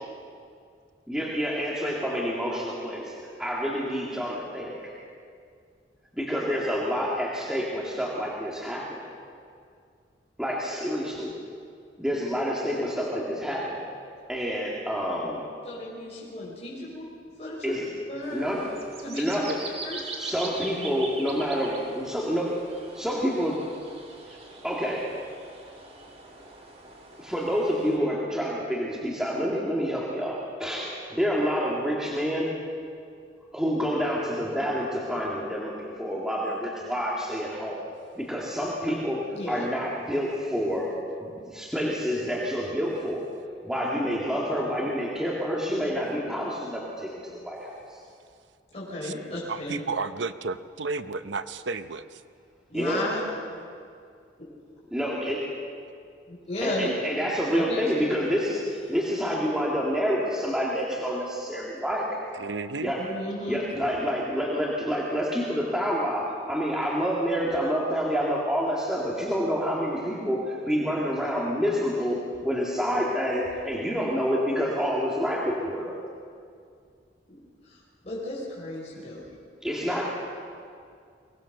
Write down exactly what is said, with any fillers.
You're, you're answering from an emotional place. I really need y'all to think. Because there's a lot at stake when stuff like this happens. Like, seriously. There's a lot at stake when stuff like this happens. And, um... So that means she wasn't teachable for the church? No, no. Some people, no matter... Some, no, some people... Okay. For those of you who are trying to figure this piece out, let me, let me help y'all. There are a lot of rich men who go down to the valley to find what they're looking for while their rich wives stay at home. Because some people yeah. are not built for spaces that you're built for. While you may love her, while you may care for her, she may not be powerful enough to take you to the White House. Okay. okay. Some people are good to play with, not stay with. Yeah. No, it, yeah. And, and, and that's a real thing, because this is this is how you wind up married to somebody that you don't necessarily like. Mm-hmm. Yeah, mm-hmm. yeah. Like, like, let, let, like, let's keep it a thou. I mean, I love marriage, I love family, I love all that stuff, but you don't know how many people be running around miserable with a side thing, and you don't know it because all is right with you. But that's crazy, though. It's not.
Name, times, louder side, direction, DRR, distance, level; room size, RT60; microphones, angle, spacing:
voice 1, 1.1-3.1 3.4-4.7 6.2-9.0 10.4-11.3 12.0-13.8 14.3-15.4 17.6-17.9 18.3-18.6 19.2-19.6 20.2-22.6 22.9-23.6 24.3-24.4 24.6-25.1 27.2-32.5 33.5-37.8 38.2-40.9 41.2-43.3 43.6-48.0 52.7-53.0 54.9-55.4 56.6-62.1 62.8-63.0 63.5-75.9 79.6-80.1, equal, 5° right, -5 dB, 2.3 m, -28 dB
voice 2, 15.6-17.1 17.4-17.8 18.1-18.5 19.0-19.4 19.8-20.0 39.3-39.6 48.7-49.8 52.7-53.2 56.3-56.9 57.5-57.9 63.1-63.6 77.3-77.4 77.6-77.8 78.0-79.2, left 1 dB, 35° left, -6 dB, 4.3 m, -34 dB
sound 1, 18.2-28.0, right 2 dB, 35° right, 3.1 m, -42 dB
voice 3, 49.5-52.2 62.3-62.9, right 4 dB, 90° right, 11 dB, 0.8 m, -32 dB
23.0 x 19.0 x 6.7 m, 2.3 s
head